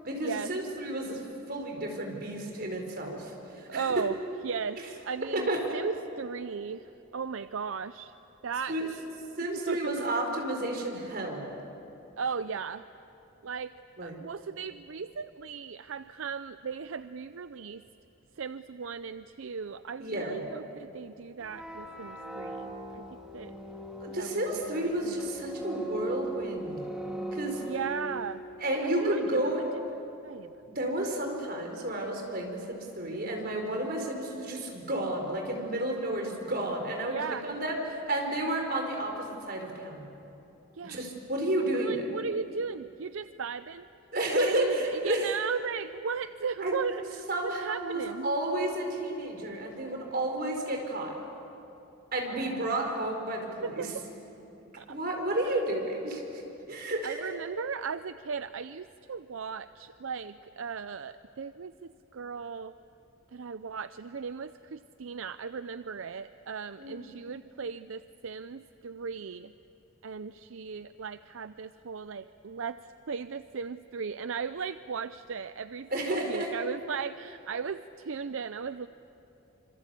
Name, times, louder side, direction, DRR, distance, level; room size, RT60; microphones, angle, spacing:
voice 1, 0.0-1.2 1.5-3.9 5.3-5.7 8.7-8.9 9.4-11.5 14.0-14.1 20.0-20.4 24.0-26.9 27.3-27.6 28.6-29.6 30.6-37.2 37.4-40.1 40.8-42.1 44.1-45.3 46.6-46.8 47.3-51.1 52.1-53.9 54.9-56.4 56.7-57.3 66.8-67.1 75.9-76.5, right 1 dB, 45° right, 2 dB, 4.7 m, -31 dB
voice 2, 3.7-4.2 4.4-8.1 8.4-9.0 9.7-9.9 12.2-12.8 13.4-17.8 18.4-23.5 24.2-25.1 27.6-28.4 28.8-29.5 30.2-30.5 37.1-37.5 40.8-41.0 41.8-43.9 44.3-48.3 52.3-52.8 53.6-54.1 54.8-55.0 57.0-61.7 62.1-62.7 63.3-69.5 70.0-78.9, right 5 dB, 75° right, 12 dB, 0.5 m, -37 dB
sound 1, 21.4-28.4, right 2 dB, 5° right, 2.7 m, -39 dB
26.5 x 26.0 x 8.4 m, 3.0 s
head